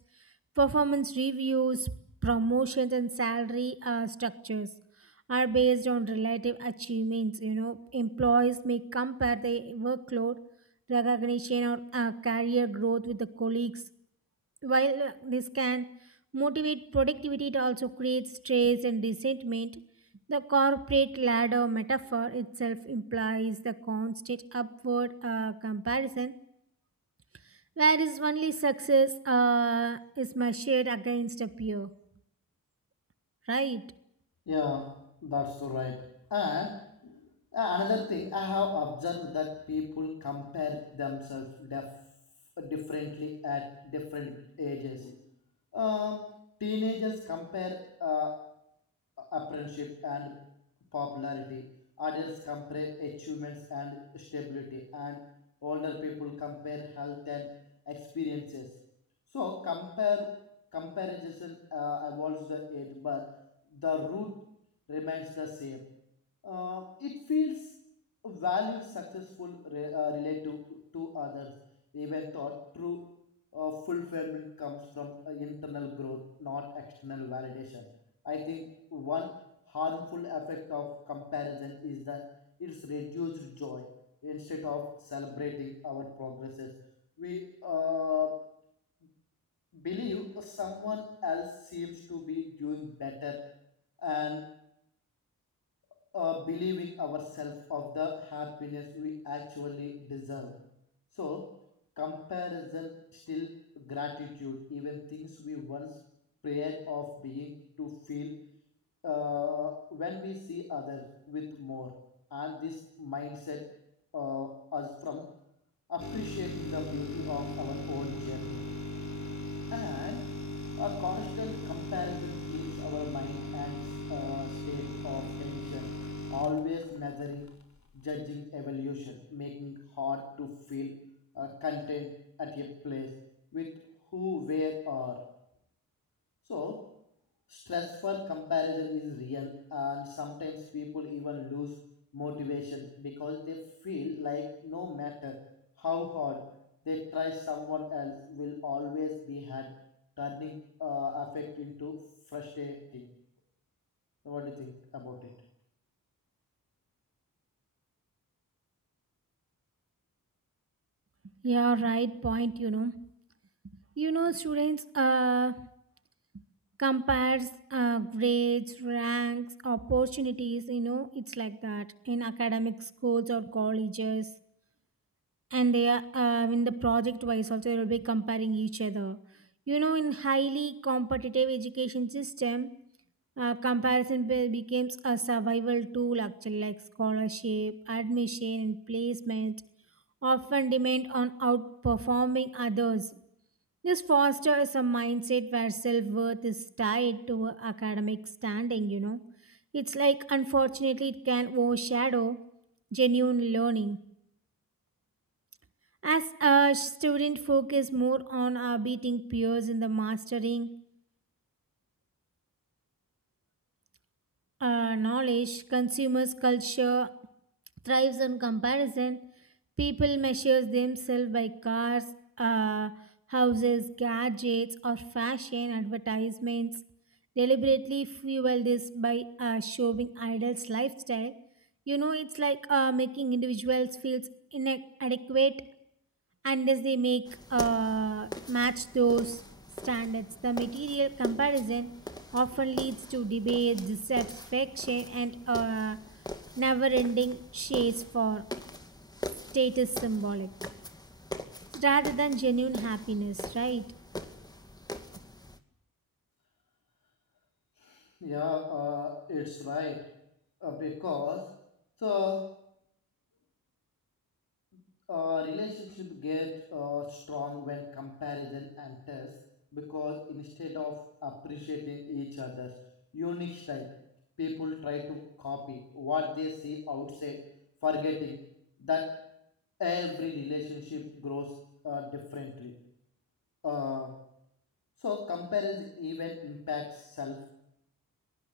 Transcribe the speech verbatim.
Performance reviews, promotions, and salary uh, structures are based on relative achievements. You know, employees may compare their workload, recognition, or uh, career growth with the colleagues. While uh, this can motivate productivity, it also creates stress and resentment. The corporate ladder metaphor itself implies the constant upward uh, comparison, whereas only success uh, is measured against a peer, right? Yeah, that's right. And another thing I have observed that people compare themselves def- differently at different ages. Um, Teenagers compare uh, apprenticeship and popularity. Adults compare achievements and stability, and older people compare health and experiences. So compare comparison uh, evolves the age, but the root remains the same. Uh, it feels valued successful re- uh, relative to others, even though true uh, fulfillment comes from uh, internal growth, not external validation. I think one harmful effect of comparison is that it's reduced joy. Instead of celebrating our progresses, we uh, believe someone else seems to be doing better, and uh, believing ourselves of the happiness we actually deserve. So, comparison still gratitude, even things we once prayed of being to feel uh, when we see others with more. And this mindset uh, us from appreciating the beauty of our own journey. And a constant comparison keeps our mind and uh, state of tension, always measuring, judging evolution, making hard to feel uh, content at a place with who we are. So, stressful comparison is real, and sometimes people even lose motivation because they feel like no matter how hard they try, someone else will always be had, turning uh, affect into frustrating. What do you think about it? Yeah, right point, you know. You know, students uh, compares uh, grades, ranks, opportunities, you know, it's like that in academic schools or colleges. And they are uh, in the project wise also they will be comparing each other, you know, in highly competitive education system. Uh, comparison be- becomes a survival tool actually, like scholarship, admission, and placement often depend on outperforming others. This fosters a mindset where self-worth is tied to academic standing, you know. It's like unfortunately it can overshadow genuine learning. As a student focus more on uh, beating peers in the mastering uh, knowledge, consumers culture thrives on comparison. People measure themselves by cars, uh, houses, gadgets, or fashion advertisements. Deliberately fuel this by uh, showing idols' lifestyle. You know, it's like uh, making individuals feel inadequate unless they make uh, match those standards. The material comparison often leads to debate, dissatisfaction, and uh, never-ending chase for status symbolic rather than genuine happiness, right? Yeah, uh, it's right. Uh, because so uh, relationship get uh, strong when comparison enters, because instead of appreciating each other's unique style, people try to copy what they see outside, forgetting that every relationship grows uh, differently. uh, so comparison even impacts self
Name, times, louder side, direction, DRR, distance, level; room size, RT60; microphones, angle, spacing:
voice 1, 0.6-1.9 2.2-4.7 5.3-10.4 10.9-13.7 14.6-15.9 16.3-19.7 20.3-26.3 27.8-31.9 33.5-33.8 161.4-162.9 164.0-165.6 166.8-172.7 173.0-174.3 175.5-179.2 179.7-182.7 183.4-189.5 190.2-193.1 193.8-199.2 199.7-202.4 202.9-204.0 206.0-210.7 214.6-217.1 217.8-219.2 219.8-222.0 222.4-222.9 223.3-226.7 227.4-231.3 231.9-234.2 234.5-235.6 236.4-239.4 239.8-241.9 242.3-246.0 246.6-248.4 249.5-250.5 251.7-253.8, right 4 dB, 40° right, 13 dB, 1.6 m, -28 dB
voice 2, 34.5-34.9 35.2-36.0 36.3-37.2 37.5-41.9 42.6-45.2 45.7-46.2 46.6-48.4 49.2-50.4 50.9-51.7 52.0-55.2 55.6-57.5 57.9-58.7 59.3-60.4 60.7-63.3 63.7-64.3 64.9-65.8 66.4-67.7 68.2-70.7 70.9-71.5 71.9-73.1 73.5-77.9 78.2-79.3 79.7-82.3 82.6-83.9 84.2-86.7 87.2-88.4 89.7-93.4 94.0-94.4 96.1-100.5 101.1-101.5 102.0-106.0 106.4-108.4 109.0-111.9 112.3-113.7 114.1-115.3 115.9-118.7 119.7-120.2 120.8-125.9 126.3-127.5 127.9-131.0 131.4-133.1 133.5-133.7 134.1-135.2 136.5-136.8 137.5-141.8 142.1-145.4 145.8-146.4 146.9-149.7 150.2-152.0 152.3-153.1 154.3-155.3 257.8-260.0 260.6-261.5 262.0-262.5 265.1-269.3 269.7-272.7 273.1-273.9 274.4-277.4 277.8-278.4 278.8-279.1 279.8-281.6 281.8-282.8 283.6-284.1 285.0-287.5, left 5 dB, 75° left, 3 dB, 3.5 m, -35 dB
sound 1, 116.0-127.6 128.0-128.1, left 1 dB, 50° left, 4.4 m, -38 dB
sound 2, 237.3-255.6, left 1 dB, 10° left, 2.3 m, -42 dB
26.0 x 19.0 x 8.3 m, 0.76 s
cardioid pair, 60°, 35 cm